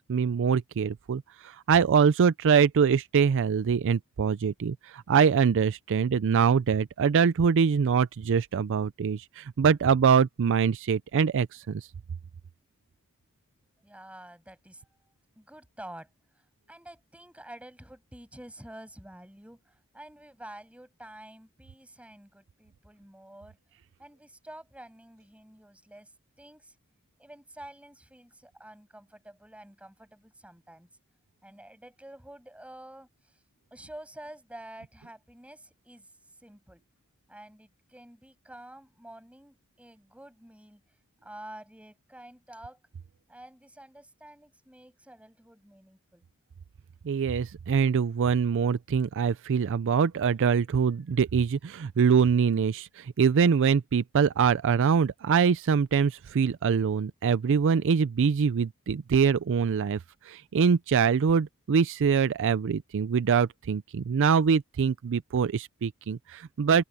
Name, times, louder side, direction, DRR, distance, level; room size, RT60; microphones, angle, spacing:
voice 1, 0.0-11.9 47.0-60.0 60.2-66.8, right 6 dB, 60° right, 0.4 m, -24 dB
voice 2, 13.8-14.9 15.4-16.1 16.7-23.6 24.0-26.1 26.4-26.7 27.2-30.9 31.4-33.1 33.7-36.1 36.4-36.8 37.3-40.8 41.2-42.8 43.3-46.2, right 1 dB, 5° right, 6.6 m, -48 dB
open air
head